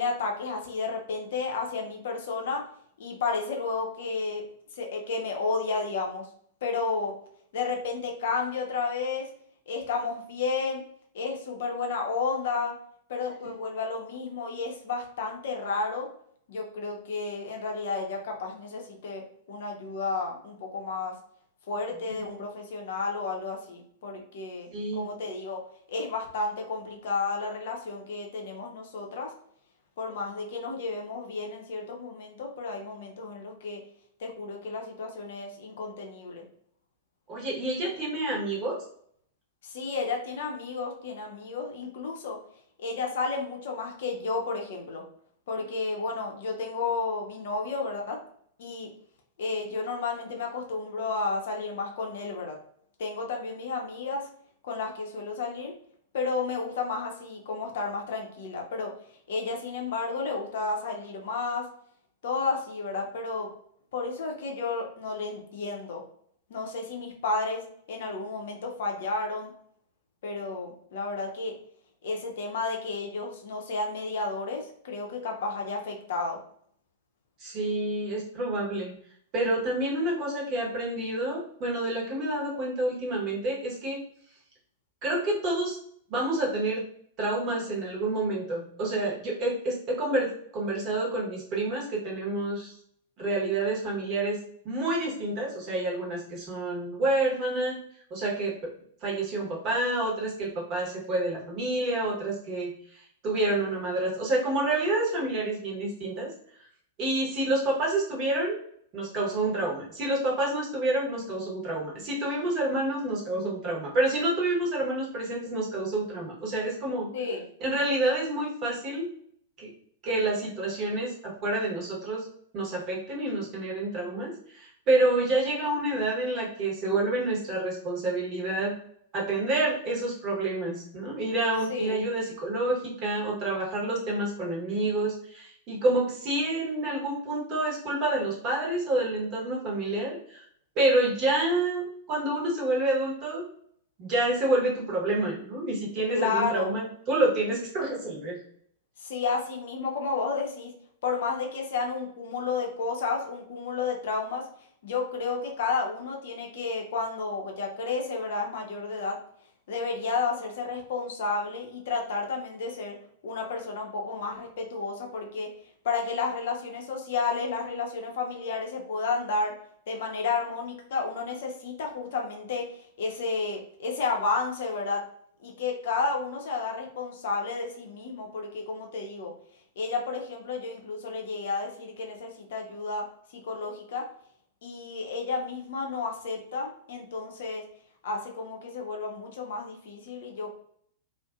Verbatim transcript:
ataques así de repente hacia mi persona y parece luego que, se, que me odia, digamos. Pero de repente cambia otra vez, estamos bien, es súper buena onda, pero después vuelve a lo mismo y es bastante raro. Yo creo que en realidad ella capaz necesite una ayuda un poco más fuerte de un profesional o algo así, porque sí, como te digo, es bastante complicada la relación que tenemos nosotras, por más de que nos llevemos bien en ciertos momentos, pero hay momentos en los que te juro que la situación es incontenible. Oye, ¿y ella tiene amigos? Sí, ella tiene amigos, tiene amigos, incluso ella sale mucho más que yo, por ejemplo, porque bueno, yo tengo mi novio, ¿verdad? Y eh, yo normalmente me acostumbro a salir más con él, ¿verdad? Tengo también mis amigas con las que suelo salir, pero me gusta más así como estar más tranquila, pero ella sin embargo le gusta salir más, todo así, ¿verdad? Pero por eso es que yo no le entiendo. No sé si mis padres en algún momento fallaron, pero la verdad que ese tema de que ellos no sean mediadores, creo que capaz haya afectado. Sí, es probable. Pero también una cosa que he aprendido, bueno, de la que me he dado cuenta últimamente, es que creo que todos vamos a tener traumas en algún momento. O sea, yo he, he conver- conversado con mis primas que tenemos realidades familiares muy distintas. O sea, hay algunas que son huérfanas, o sea, que p- falleció un papá, otras que el papá se fue de la familia, otras que tuvieron una madrastra. O sea, como realidades familiares bien distintas. Y si los papás estuvieron, nos causó un trauma. Si los papás no estuvieron, nos causó un trauma. Si tuvimos hermanos, nos causó un trauma. Pero si no tuvimos hermanos presentes, nos causó un trauma. O sea, es como, Sí, en realidad es muy fácil que, que las situaciones afuera de nosotros nos afecten y nos generen traumas, pero ya llega una edad en la que se vuelve nuestra responsabilidad atender esos problemas, ¿no? Ir a, ir a sí. ayuda psicológica o trabajar los temas con amigos. Y como que sí en algún punto es culpa de los padres o del entorno familiar, pero ya cuando uno se vuelve adulto, ya ese vuelve tu problema, ¿no? Y si tienes algún Claro, trauma, tú lo tienes que resolver. sí, así mismo como vos decís, por más de que sean un cúmulo de cosas, un cúmulo de traumas, yo creo que cada uno tiene que, cuando ya crece, ¿verdad? Es mayor de edad, debería de hacerse responsable y tratar también de ser una persona un poco más respetuosa, porque para que las relaciones sociales, las relaciones familiares se puedan dar de manera armónica, uno necesita justamente ese, ese avance, ¿verdad? Y que cada uno se haga responsable de sí mismo, porque como te digo, ella, por ejemplo, yo incluso le llegué a decir que necesita ayuda psicológica y ella misma no acepta, entonces hace como que se vuelva mucho más difícil y yo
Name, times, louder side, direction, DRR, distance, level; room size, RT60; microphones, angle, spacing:
voice 1, 0.0-2.6 3.0-4.4 4.7-6.3 6.6-7.1 7.5-9.3 9.7-10.8 11.1-12.7 13.1-16.1 16.5-19.2 19.5-21.2 21.7-25.6 25.9-29.3 30.0-33.8 34.2-36.4 39.6-42.4 42.8-45.0 45.5-48.2 48.6-48.9 49.4-52.6 53.0-54.3 54.6-55.7 56.1-58.9 59.3-61.7 62.2-63.5 63.9-66.0 66.5-67.6 67.9-69.5 70.2-71.5 72.0-76.4 117.1-117.4 131.7-132.0 146.1-146.7 149.0-150.7 151.0-154.5 154.8-159.2 159.7-163.0 163.2-165.5 165.8-169.6 169.9-175.0 175.4-179.3 179.8-183.1 183.3-184.1 184.6-187.6 188.0-190.5, left 4 dB, 55° left, 1 dB, 0.5 m, -31 dB
voice 2, 24.7-25.1 37.3-38.8 77.4-78.9 79.3-84.0 85.0-85.8 86.1-86.8 87.2-92.7 93.2-94.4 94.6-97.8 98.1-98.7 99.0-106.3 107.0-108.6 108.9-117.1 117.6-119.1 119.6-119.7 120.0-122.2 122.5-128.7 129.1-140.4 140.7-143.4 144.0-148.4, right 2 dB, 35° right, -3 dB, 1.0 m, -28 dB
2.5 x 2.4 x 2.3 m, 0.64 s
figure-of-eight pair, 100°, 0 cm